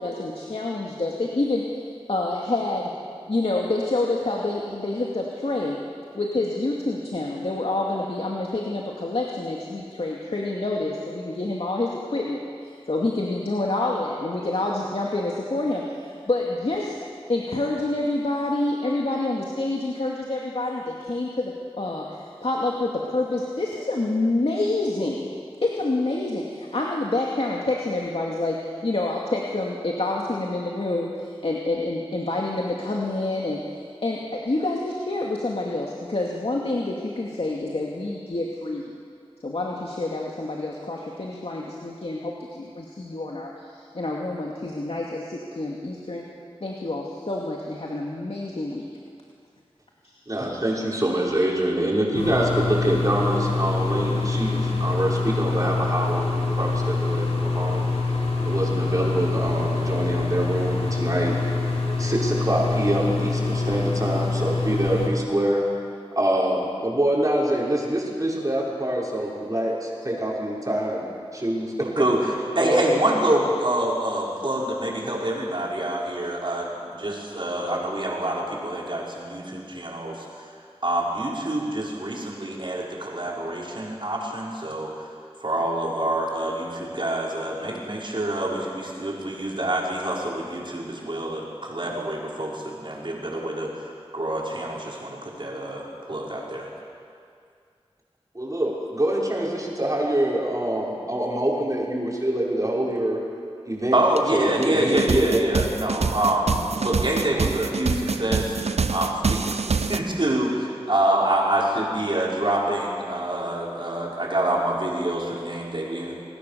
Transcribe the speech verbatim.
and challenged us. They even uh, had, you know, they showed us how they, they hooked up Trey with his YouTube channel. They were all going to be, I'm taking up a collection next week, Trey, Trading Notice, so we can get him all his equipment, so he can be doing all of it, and we can all just jump in and support him. But just encouraging everybody, everybody on the stage encourages everybody that came to the uh, potluck with the purpose. This is amazing. It's amazing. I'm in the background texting everybody, like, you know, I'll text them if I see them in the room and, and, and inviting them to come in, and, and you guys can share it with somebody else, because one thing that you can say is that we give freely. So why don't you share that with somebody else? Cross your finish line this weekend. Hope that we see you on our, in our room on Tuesday nights at six p m Eastern. Thank you all so much, and have an amazing week. No, thank you so much, Adrian. And if you guys could look at Donna's um, link, she's uh, speaking on behalf of How Long, you probably stepped away from the phone. It wasn't available to um, join in on their room tonight, six o'clock p m Eastern Standard Time. So be there, be square. Uh, but boy, Najee, listen, this is officially after party, so relax, take off your tie, shoes. Cool. Hey, hey, one little uh, uh, plug to maybe help everybody out here. Uh, just, uh, I know we have a lot of people that got some YouTube channels. Um, YouTube just recently added the collaboration option, so for all of our uh, YouTube guys, uh, make make sure uh, we, we we use the I G hustle with YouTube as well to collaborate with folks, and that'd be a better way to grow our channels. Just want to put that uh, plug out there. Well, look, go ahead and transition to how you're. Um, I'm hoping that you were still able to hold your event. Oh yeah, yeah, yeah, yeah, yeah. You know, um, so Game Day was a huge success. Um, speaking to, uh, I, I should be uh, dropping. Uh, uh, I got all my videos from Game Day. We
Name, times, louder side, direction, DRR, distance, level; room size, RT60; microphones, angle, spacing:
voice 1, 0.0-1.6 2.1-2.9 3.3-5.8 6.1-16.9 17.3-25.3 25.6-38.9 39.4-46.2 46.6-48.9 50.0-50.2, left 2 dB, 65° left, -2 dB, 2.5 m, -27 dB
voice 2, 50.3-57.8 58.4-61.6 62.0-65.6 66.2-71.9 72.6-72.8 98.3-103.2 103.6-104.0 104.3-105.6, right 1 dB, 35° right, -4 dB, 6.2 m, -25 dB
sound 1, 52.1-65.1, left 3 dB, 80° left, 4.6 m, -25 dB
voice 3, 71.8-72.2 72.5-80.2 80.8-84.9 85.4-93.7 94.1-96.7 103.9-108.6 108.9-116.1, right 1 dB, 50° right, -4 dB, 5.9 m, -26 dB
sound 2, 104.2-104.3 104.6-110.0, right 4 dB, 85° right, 0.8 m, -26 dB
29.5 x 19.5 x 7.0 m, 2.3 s
wide cardioid pair, 60°, 11 cm